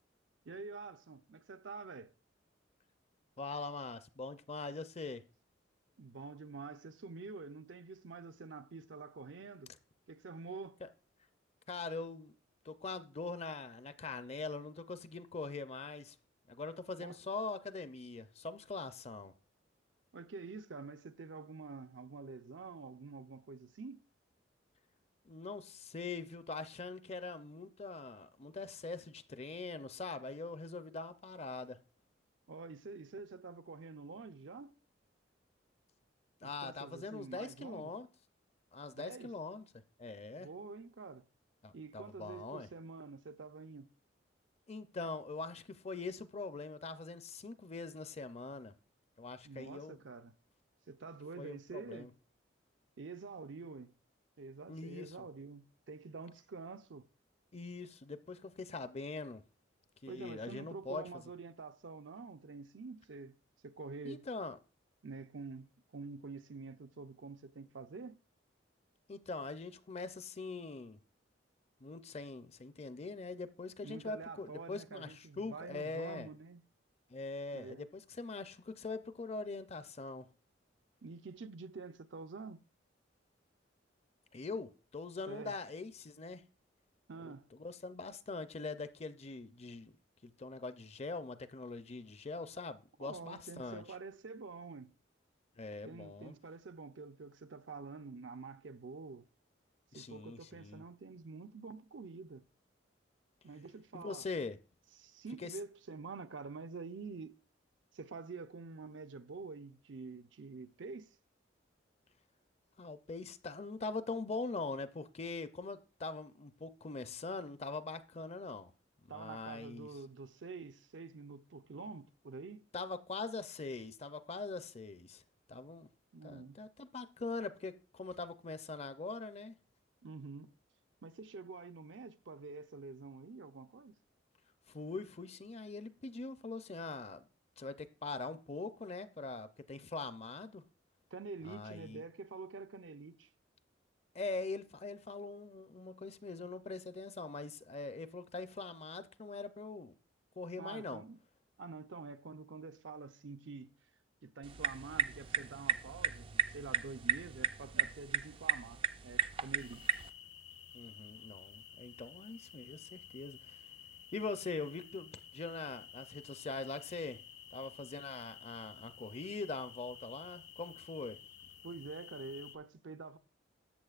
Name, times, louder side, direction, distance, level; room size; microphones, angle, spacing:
voice 1, 0.5-2.1 6.0-9.7 10.1-10.8 17.0-17.2 20.1-24.0 32.5-34.7 36.4-37.9 38.9-39.3 40.4-41.3 41.7-43.9 49.4-50.3 50.9-52.1 53.0-53.9 54.4-57.1 60.1-63.4 63.6-64.3 65.0-68.2 73.8-76.6 77.5-77.9 81.0-82.6 85.3-85.6 87.1-87.5 93.0-94.9 95.8-99.3 99.9-102.5 103.4-104.2 105.0-107.3 107.9-111.2 119.1-122.6 126.1-126.6 130.0-130.5 131.0-133.9 141.1-143.3 150.6-151.2 151.6-153.7 154.2-160.0 171.6-173.2, right 4 dB, 75° right, 0.6 m, -47 dB
voice 2, 3.4-5.2 11.7-12.3 12.6-16.2 16.5-19.3 25.3-31.8 36.4-38.1 38.7-39.6 40.0-40.5 41.6-42.7 44.7-48.7 49.2-50.0 51.4-52.1 54.7-55.1 57.5-59.4 60.0-61.0 64.0-64.6 69.1-71.0 71.8-76.3 77.1-80.3 84.3-86.5 87.2-87.3 87.6-89.9 90.2-93.8 95.6-96.3 99.9-100.8 103.9-104.6 105.4-105.5 112.8-118.7 119.1-119.9 122.7-125.2 125.5-125.9 126.2-129.6 134.7-137.3 137.6-140.6 141.4-142.0 144.1-149.9 150.4-151.0 160.7-163.6 164.1-167.2 167.5-171.2, left 3 dB, 35° left, 0.5 m, -43 dB
sound 1, 154.4-160.1, right 7 dB, 30° right, 0.3 m, -35 dB
sound 2, 159.6-172.6, left 9 dB, 70° left, 1.0 m, -54 dB
13.0 x 8.1 x 2.4 m
head